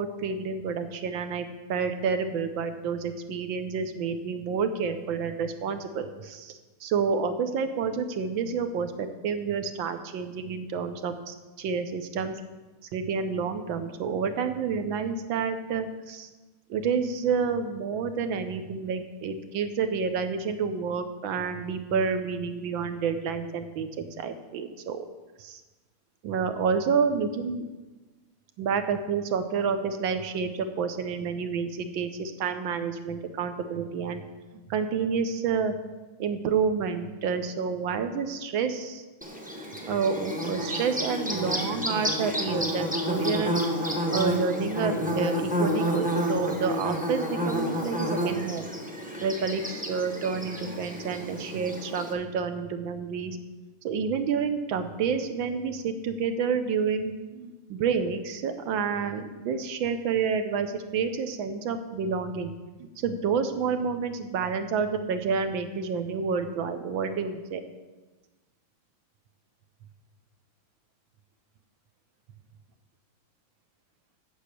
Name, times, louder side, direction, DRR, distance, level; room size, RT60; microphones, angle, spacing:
voice 1, 0.0-12.4 12.9-16.3 16.7-25.0 25.4-25.6 26.2-27.7 28.6-34.2 34.7-35.7 36.2-39.0 39.9-43.6 44.1-48.7 49.2-53.4 53.8-62.5 63.0-67.6, right 5 dB, 70° right, 9 dB, 1.4 m, -29 dB
Bird / Buzz, 39.2-52.1, equal, 10° right, 0.5 m, -30 dB
8.0 x 6.5 x 8.3 m, 1.2 s
omnidirectional pair, 2.4 m